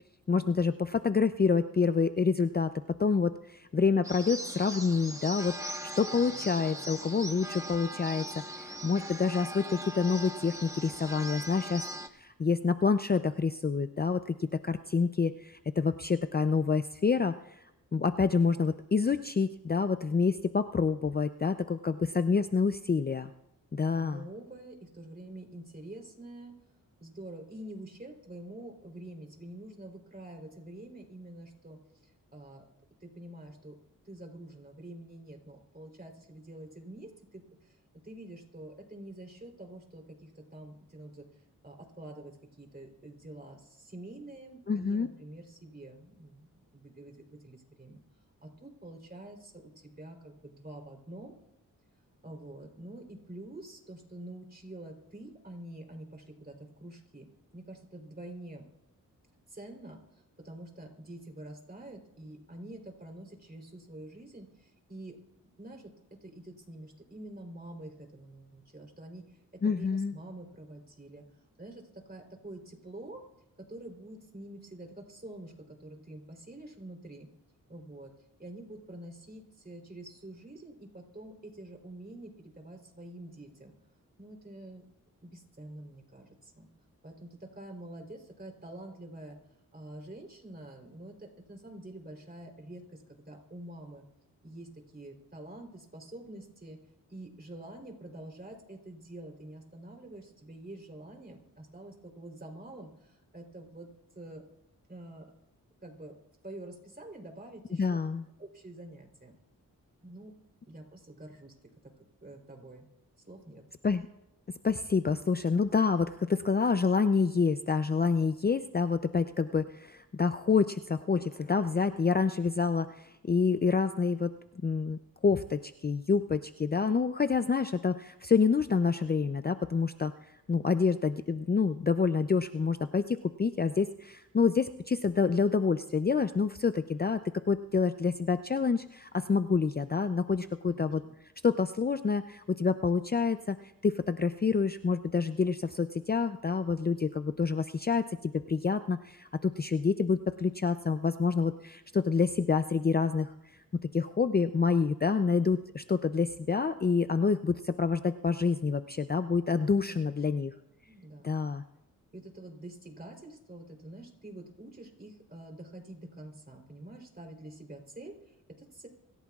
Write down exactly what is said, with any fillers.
Можно даже пофотографировать первые результаты, потом вот время пройдет, сравнить, да, вот что получается, у кого лучше получается. Может быть, даже освоить какие-то новые техники рисования. Знаешь, сейчас есть на планшетах рисуют, да, вот какие-то картинки. Это вообще такая новая сфера. М, Опять же, можно вот изучить, да, вот вместе попробовать, да, такое как бы совместное усилие. Да, Новое и в то же время интересное. Здорово. И не в ущерб твоему времени. Тебе не нужно выкраивать время именно, что а, ты понимаешь, что ты загружена, времени нет. Но получается, если вы делаете вместе, ты, ты видишь, что это не за счет того, что каких-то там тебе нужно а, откладывать какие-то э, дела семейные и, мгм, например, себе м, выде- выде- выделить время. А тут получается у тебя как бы два в одном. А Вот. Ну и плюс то, что научила ты, они, они пошли куда-то в кружки. Мне кажется, это вдвойне ценно, потому что дети вырастают, и они это проносят через всю свою жизнь. И, знаешь, вот это идет с ними, что именно мама их этому научила, что они это время с мгм. мамой проводили. Знаешь, это такая, такое тепло, которое будет с ними всегда. Это как солнышко, которое ты им поселишь внутри. Вот. И они будут проносить э, через всю жизнь, и потом эти же умения передавать своим детям. Ну, это бесценно, мне кажется. Поэтому ты такая молодец, такая талантливая а, женщина. Но это, это на самом деле большая редкость, когда у мамы есть такие таланты, способности и желание продолжать это делать. Ты не останавливаешься, у тебя есть желание, осталось только вот за малым. Это вот э, э, как бы в твое расписание добавить еще Да. общие занятия. Ну, я просто горжусь ты- так- э, тобой. Слов нет. Спа- Спасибо. Слушай, ну да, вот как ты сказала, желание есть, да, желание есть, да, вот опять как бы, да, хочется, хочется, да, взять. Я раньше вязала и, и разные вот м, кофточки, юбочки, да, ну, хотя, знаешь, это все не нужно в наше время, да, потому что, ну, одежда, де- ну, довольно дешево можно пойти купить, а здесь, ну, здесь чисто до- для удовольствия делаешь, но все-таки, да, ты какой-то делаешь для себя челлендж, а смогу ли я, да, находишь какую-то вот что-то сложное, у тебя получается, ты фотографируешь, может быть, даже делишься в соцсетях, да, вот люди как бы тоже восхищаются, тебе приятно, а тут еще дети будут подключаться, возможно, вот что-то для себя среди разных, ну, таких хобби моих, да, найдут что-то для себя, и оно их будет сопровождать по жизни вообще, да, будет отдушина для них, Да. да. И вот это вот достигательство, вот это, знаешь, ты вот учишь их э, доходить до конца, понимаешь, ставить для себя цель, это цель.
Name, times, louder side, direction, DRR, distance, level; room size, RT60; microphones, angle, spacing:
voice 1, 0.3-11.8 12.2-17.6 17.9-23.3 23.7-24.2 44.7-45.1 69.6-70.2 107.8-108.2 113.8-114.1 114.6-124.3 124.6-130.1 130.5-137.2 137.5-141.0 141.4-143.6 143.8-153.3 153.9-160.5 161.2-161.6, left 5 dB, 30° left, 10 dB, 0.5 m, -28 dB
sound 1, 4.0-12.1, right 1 dB, 10° right, 1.2 m, -40 dB
voice 2, 6.1-6.9 23.7-26.5 27.0-32.6 33.0-33.8 34.1-37.8 38.0-48.0 48.4-51.3 52.2-57.3 57.5-58.7 59.5-65.2 65.6-69.2 69.5-71.2 71.6-73.2 73.6-77.3 77.7-78.1 78.4-83.7 84.2-84.8 85.2-86.7 87.0-89.4 89.7-94.0 94.4-96.8 97.1-103.9 104.2-104.4 104.9-105.3 105.8-106.1 106.4-108.0 108.4-109.4 110.0-110.3 110.7-111.5 111.8-111.9 112.2-112.9 113.3-113.6 140.6-141.1 159.9-160.5 160.8-161.3 162.1-168.9, right 1 dB, 25° right, 1 dB, 3.5 m, -47 dB
25.0 x 15.0 x 2.4 m, 0.91 s
cardioid pair, 65°, 35 cm